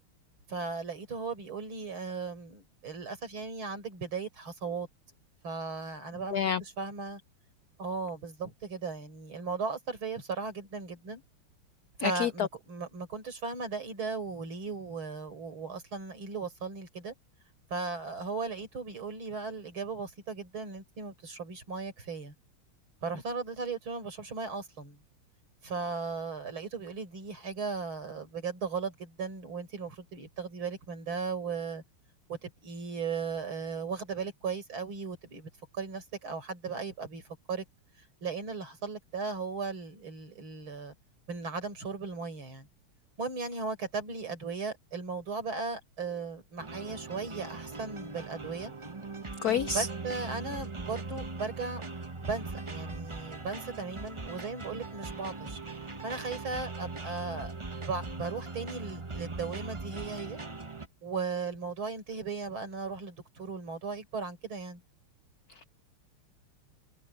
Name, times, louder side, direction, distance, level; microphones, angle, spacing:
voice 1, 0.5-4.9 5.4-7.2 7.8-11.2 12.0-17.1 17.7-22.3 23.0-25.0 25.6-31.8 32.3-37.2 37.5-37.6 38.2-40.9 41.3-42.7 43.2-48.7 49.7-55.6 56.0-60.4 61.0-64.8, right 4 dB, 65° right, 5.5 m, -37 dB
sound 1, 46.6-60.9, right 3 dB, 25° right, 0.6 m, -40 dB
voice 2, 49.4-49.9, left 7 dB, 85° left, 0.8 m, -28 dB
omnidirectional pair, 2.4 m